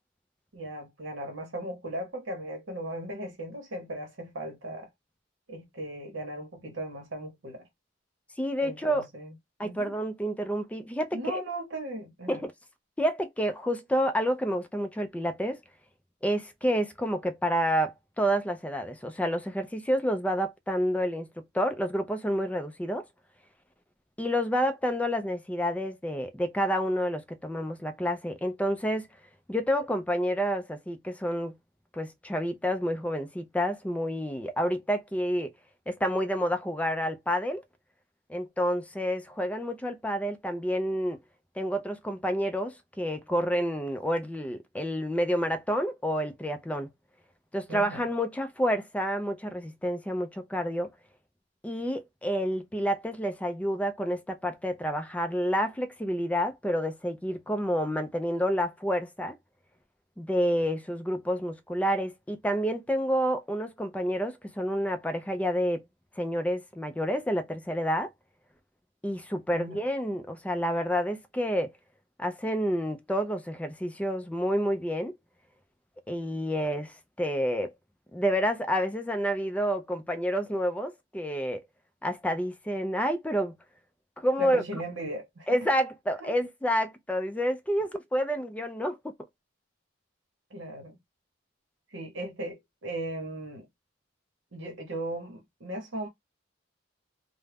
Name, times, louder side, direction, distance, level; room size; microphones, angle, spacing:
voice 1, 0.5-4.9 5.5-7.7 8.6-9.4 9.6-10.0 11.1-12.4 47.7-48.1 69.5-69.8 84.4-85.5 86.2-86.3 90.5-91.0 91.9-93.7 94.5-96.1, right 1 dB, 70° right, 0.9 m, -37 dB
voice 2, 8.4-9.1 9.6-11.2 12.3-12.5 13.0-15.6 16.2-21.3 21.5-23.0 24.2-29.1 29.5-31.5 31.9-35.5 35.9-37.6 38.3-41.2 41.6-46.9 47.5-50.9 51.6-59.4 60.2-65.8 66.2-68.1 69.0-71.7 72.2-75.1 76.1-77.7 78.1-81.6 82.0-83.6 84.2-84.6 85.5-89.1, equal, 5° left, 0.3 m, -29 dB
2.3 x 2.0 x 3.3 m
head